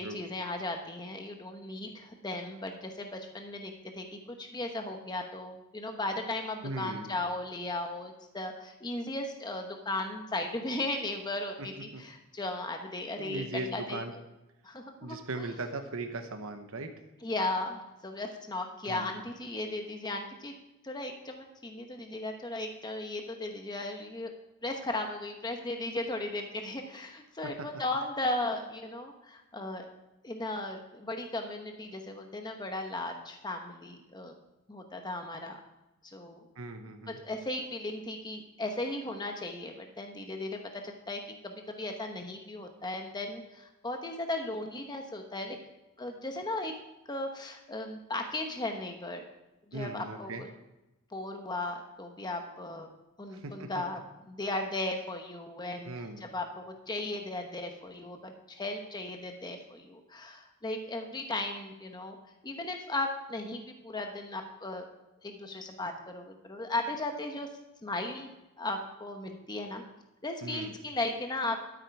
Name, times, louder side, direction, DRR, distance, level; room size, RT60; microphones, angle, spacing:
voice 1, 0.0-14.0 14.6-15.4 17.2-20.5 20.8-24.3 24.6-29.9 30.2-34.3 34.7-35.6 36.0-36.4 37.1-45.6 46.0-46.7 47.1-49.3 49.7-50.5 51.1-52.9 53.2-54.0 54.3-62.2 62.4-64.8 65.2-67.5 67.8-69.8 70.2-71.6, left 2 dB, 20° left, 4 dB, 1.0 m, -36 dB
voice 2, 6.6-7.3 11.6-11.7 11.9-12.0 13.2-14.1 15.0-16.9 18.9-19.1 36.6-37.2 49.7-50.4 53.3-53.7 55.8-56.3 70.4-70.7, right 2 dB, 70° right, 6 dB, 1.0 m, -38 dB
12.5 x 9.0 x 4.8 m, 0.97 s
head